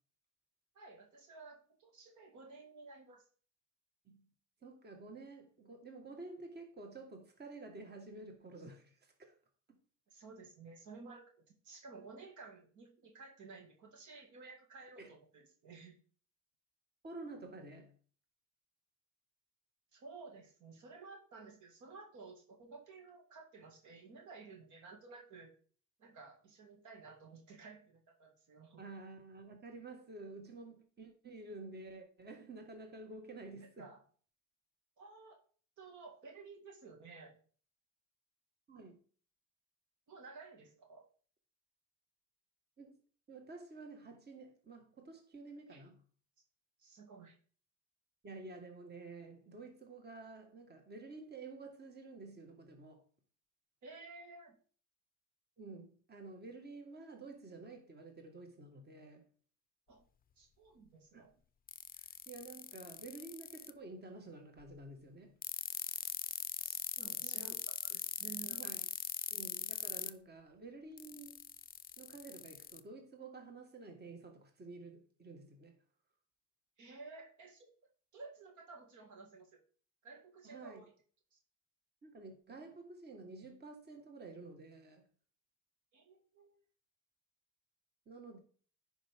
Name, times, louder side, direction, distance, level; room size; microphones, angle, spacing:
voice 1, 0.8-3.2 10.1-11.3 11.6-16.0 19.9-25.5 26.0-28.8 33.8-34.0 35.0-35.4 35.8-37.4 40.1-41.0 45.7-45.8 46.8-47.4 53.8-54.6 59.9-60.0 60.4-61.3 66.6-68.7 76.8-77.7 78.1-79.6 80.0-80.9 81.3-81.4 85.9-86.6, right 4 dB, 75° right, 1.9 m, -54 dB
voice 2, 4.6-9.4 15.0-15.1 17.0-17.9 28.8-33.9 38.7-39.0 42.8-43.0 43.3-46.0 48.2-53.0 55.6-59.2 61.1-61.3 62.0-65.4 67.2-67.5 68.5-68.9 69.3-71.4 72.0-75.8 80.4-80.9 82.0-85.1 88.1-88.4, right 3 dB, 35° right, 1.5 m, -51 dB
sound 1, 61.7-63.7 65.4-70.1 71.0-72.8, left 8 dB, 30° left, 0.4 m, -40 dB
10.0 x 4.9 x 3.5 m
cardioid pair, 90°, 30 cm